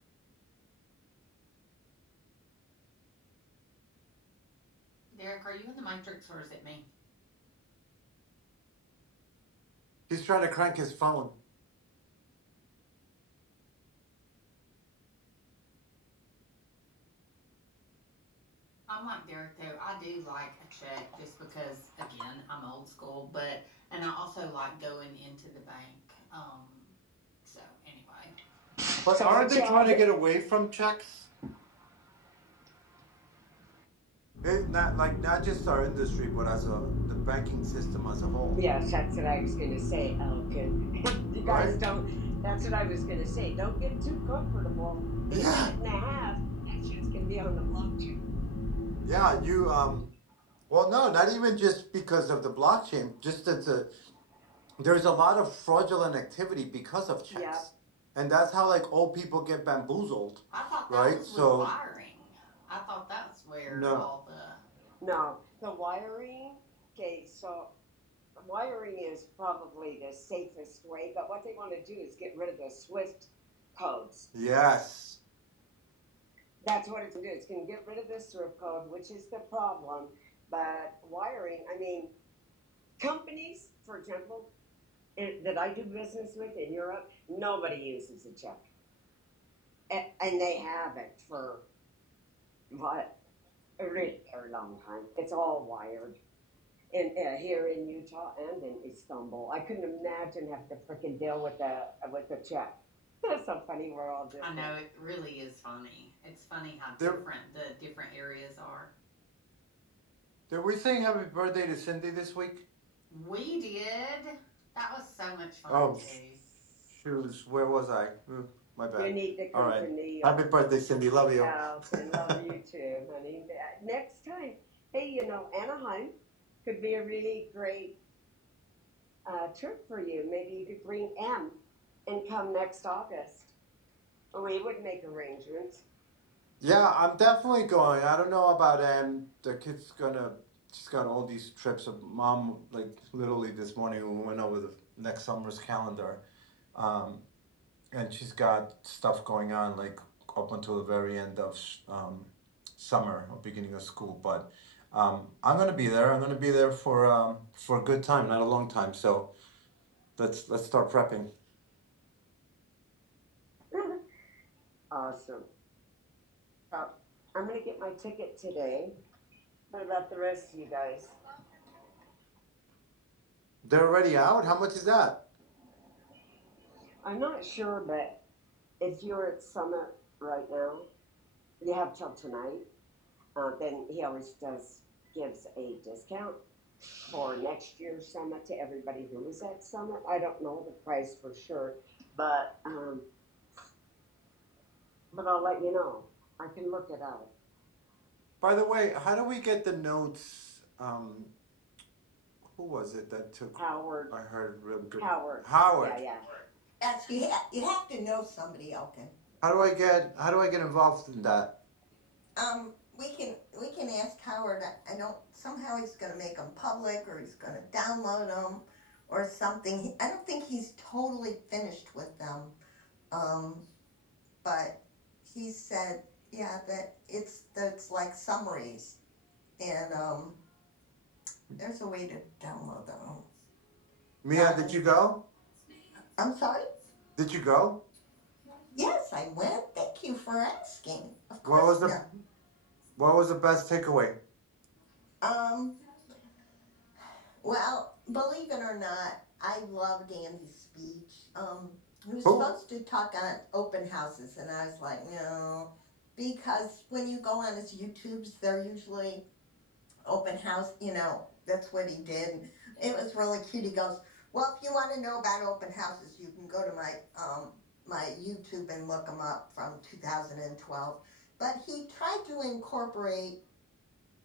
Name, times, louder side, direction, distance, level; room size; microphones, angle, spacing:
voice 1, 5.1-6.8 18.9-26.9 27.4-28.3 60.5-64.6 104.4-108.9 113.1-114.4 114.7-116.4, right 1 dB, 15° left, 1.1 m, -41 dB
voice 2, 10.1-11.3 29.1-31.2 34.4-38.6 41.5-41.7 45.3-45.7 49.0-50.1 50.7-53.9 54.8-57.4 58.2-60.3 60.9-61.7 63.7-64.1 74.4-75.1 107.0-107.2 110.5-112.5 115.7-116.0 117.0-118.5 118.8-119.1 119.5-119.8 120.2-121.5 122.1-122.2 136.6-140.3 140.7-144.7 145.0-146.2 146.7-147.2 147.9-149.9 150.4-152.2 152.8-154.4 154.9-159.2 160.2-161.2 173.6-175.1 198.4-200.4 200.8-201.3 202.6-203.5 204.1-205.0 205.5-205.9 209.4-211.5 234.2-235.2 237.2-237.7 241.4-241.9 243.0-244.1 252.2-252.4, right 5 dB, 75° right, 0.4 m, -27 dB
voice 3, 28.4-30.0 31.4-33.8 37.8-45.0 45.3-46.4 46.7-48.1 54.5-54.8 57.3-57.6 62.4-62.5 64.8-66.6 67.0-67.7 68.4-73.1 73.8-74.3 76.6-80.1 80.5-82.1 83.0-83.5 83.9-84.5 85.2-88.6 89.9-91.6 92.7-93.1 93.8-96.1 96.9-102.7 103.2-104.7 119.0-120.5 121.4-124.5 124.9-126.1 126.6-127.9 129.2-131.5 132.1-133.3 134.3-135.7 163.7-164.2 164.9-165.5 166.7-166.9 167.3-169.0 169.7-171.9 175.6-178.1 178.8-179.9 180.2-180.9 181.6-182.6 183.4-184.6 185.1-186.4 186.8-191.7 192.1-193.0 193.6-193.7 195.1-196.0 196.4-197.3 203.5-204.1 205.0-205.4 205.8-206.2, right 2 dB, 15° right, 0.4 m, -37 dB
sound 1, 34.4-50.0, left 1 dB, 60° left, 0.4 m, -33 dB
voice 4, 206.8-209.1 212.4-218.6 219.1-222.5 223.1-223.6 224.4-224.7 225.3-226.0 226.3-228.9 229.6-230.4 231.6-233.2 234.3-234.7 235.7-236.7 238.4-241.1 241.4-242.0 245.2-246.3 247.0-251.7 252.0-255.7 256.2-259.2 260.0-267.5 267.9-273.5, left 2 dB, 40° left, 1.0 m, -35 dB
2.6 x 2.5 x 2.3 m
head